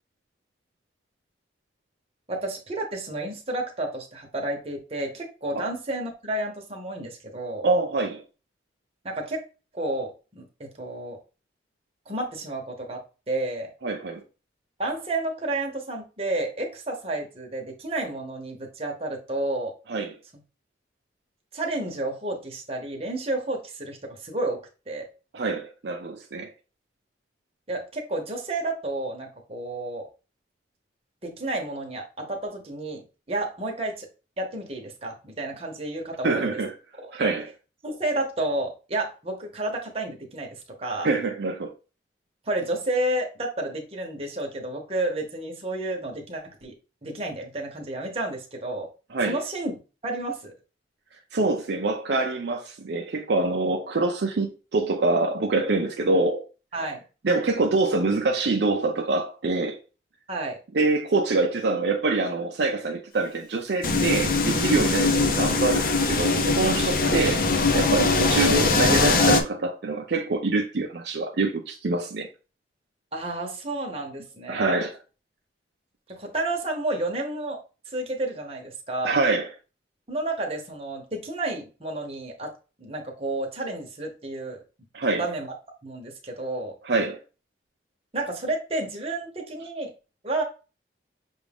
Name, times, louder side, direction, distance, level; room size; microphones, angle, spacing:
voice 1, 2.3-7.7 9.0-9.4 9.7-11.2 12.1-13.7 14.8-19.8 21.5-24.6 24.9-25.1 27.7-30.1 31.2-34.1 34.4-36.5 37.0-37.1 37.8-41.1 42.5-46.7 47.0-48.9 49.3-49.8 50.0-50.5 56.7-57.0 60.3-60.6 67.0-67.1 73.1-74.8 76.1-77.6 77.9-79.2 80.1-82.5 82.8-84.6 85.2-85.5 85.8-86.7 88.1-89.9 90.2-90.4, right 2 dB, 30° right, 1.0 m, -31 dB
voice 2, 7.6-8.2 13.8-14.2 19.9-20.1 25.3-26.5 36.2-36.7 37.1-37.5 41.0-41.7 49.1-49.4 51.3-56.4 57.2-59.8 60.7-67.4 67.7-72.3 74.5-75.0 79.0-79.5 84.9-85.3 86.8-87.2, right 3 dB, 60° right, 0.5 m, -25 dB
sound 1, 63.8-69.4, left 3 dB, 50° left, 0.6 m, -22 dB
6.1 x 2.4 x 3.4 m
head